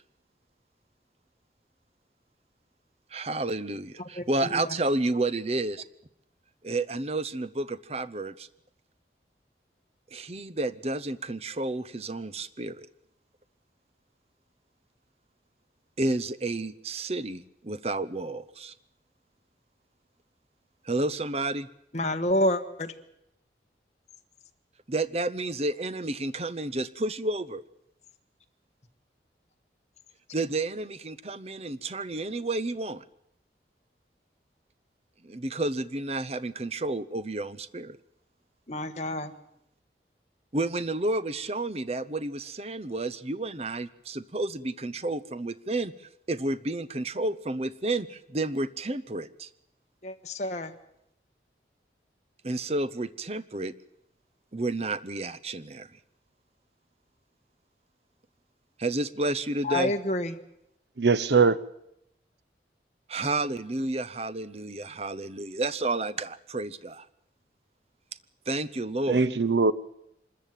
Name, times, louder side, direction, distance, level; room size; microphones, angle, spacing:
voice 1, 3.1-5.8 6.6-8.5 10.1-12.9 16.0-18.7 20.8-21.7 24.9-27.6 30.3-33.0 35.2-38.0 40.5-45.9 46.3-49.5 52.4-53.7 54.5-56.0 58.8-59.9 63.1-67.1 68.5-69.3, right 2 dB, 35° right, 0.8 m, -31 dB
voice 2, 21.9-22.9 38.7-39.3 50.0-50.7 59.6-60.3, left 1 dB, 40° left, 1.5 m, -28 dB
voice 3, 61.0-61.6 69.1-69.7, right 4 dB, 75° right, 0.8 m, -21 dB
25.0 x 14.0 x 9.2 m
head